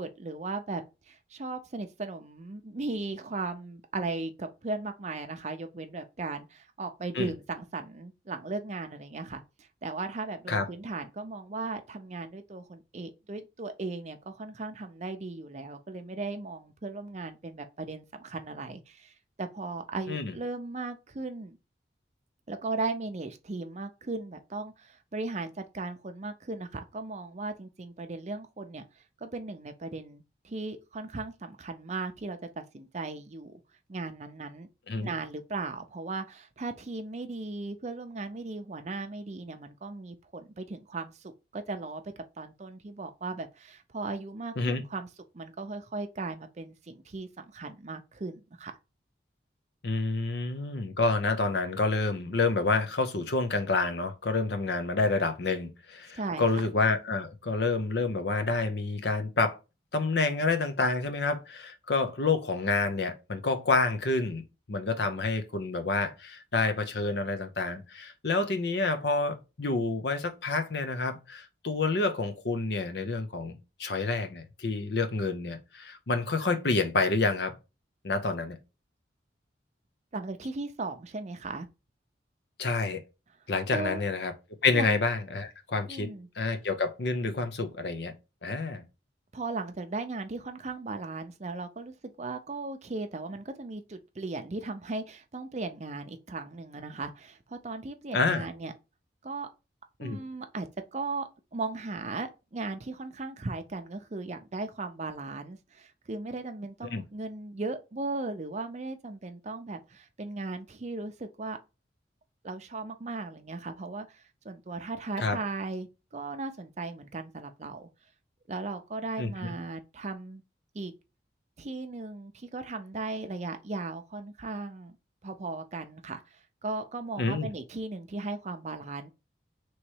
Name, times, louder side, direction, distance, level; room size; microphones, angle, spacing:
voice 1, 0.0-21.6 22.5-33.6 33.9-34.7 35.0-45.1 45.3-48.7 56.1-56.5 80.1-81.7 83.7-84.0 84.7-85.0 85.9-86.3 89.3-98.7 99.2-99.5 100.0-111.6 112.4-117.9 118.5-120.4 120.7-120.9 121.6-125.0 125.2-129.1, right 3 dB, 40° right, 0.5 m, -37 dB
voice 2, 49.8-59.6 59.9-64.4 64.7-77.5 78.0-78.6 82.6-83.0 83.5-84.3 84.6-86.1 86.4-88.1 88.4-88.8 98.1-98.5 100.0-100.2 106.9-107.0 115.2-115.4 119.2-119.3 127.2-127.5, left 3 dB, 65° left, 0.7 m, -28 dB
3.1 x 3.0 x 4.5 m
head